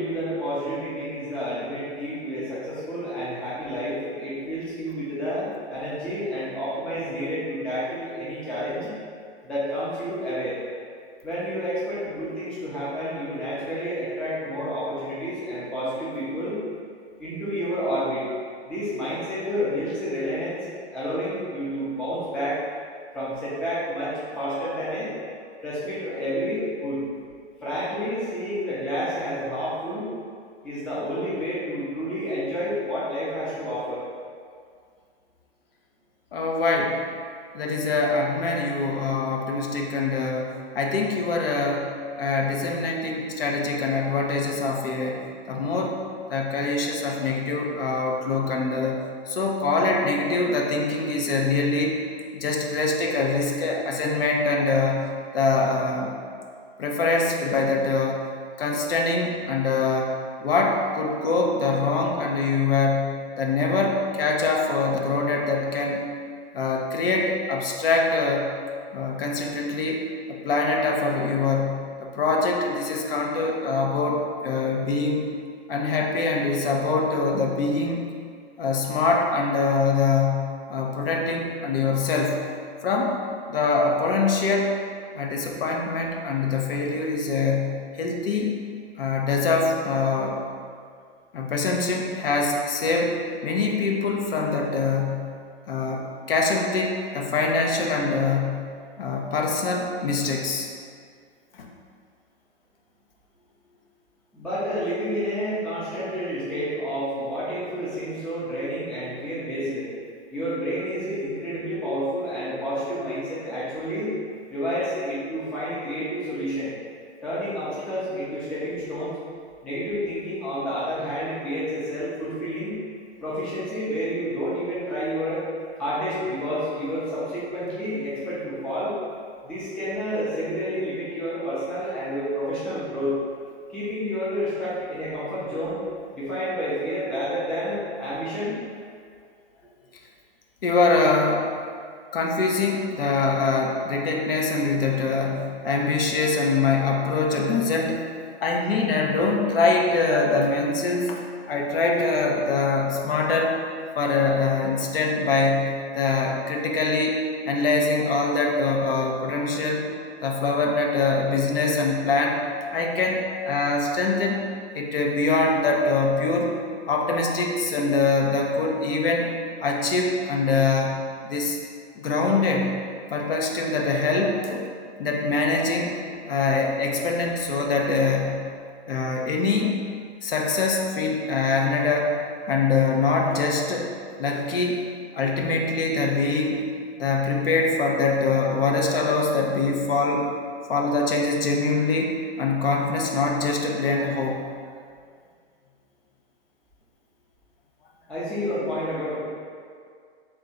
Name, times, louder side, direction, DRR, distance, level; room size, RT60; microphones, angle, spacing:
voice 1, 0.0-9.0 9.4-10.6 11.2-16.6 17.2-18.3 18.7-22.6 23.1-25.1 25.6-27.1 27.6-30.1 30.6-34.0 104.3-109.9 110.3-114.1 114.5-116.7 117.2-119.2 119.6-122.8 123.2-125.4 125.8-129.0 129.4-133.1 133.7-135.8 136.1-138.6 198.1-199.2, equal, 5° left, -9 dB, 0.4 m, -29 dB
voice 2, 36.3-37.0 37.5-45.2 45.5-46.0 46.3-52.0 52.3-56.1 56.8-58.3 58.6-66.1 66.5-68.5 68.9-75.3 75.7-78.1 78.6-82.5 82.8-83.2 83.5-84.8 85.1-88.6 89.0-90.4 91.3-93.2 93.4-95.3 95.7-98.7 99.0-100.7 101.6-101.7 140.6-141.5 142.1-148.1 148.4-153.5 154.0-157.2 157.5-159.9 160.2-162.4 162.7-164.4 164.7-166.5 166.9-169.3 169.6-171.6 171.9-172.8 173.1-174.6 175.0-176.0 176.3-178.5 178.9-179.8 180.2-182.2 182.5-183.9 184.2-184.8 185.1-186.6 187.0-190.3 190.7-194.5, left 3 dB, 60° left, 0 dB, 0.7 m, -24 dB
3.6 x 2.7 x 4.2 m, 2.1 s
figure-of-eight pair, 120°, 33 cm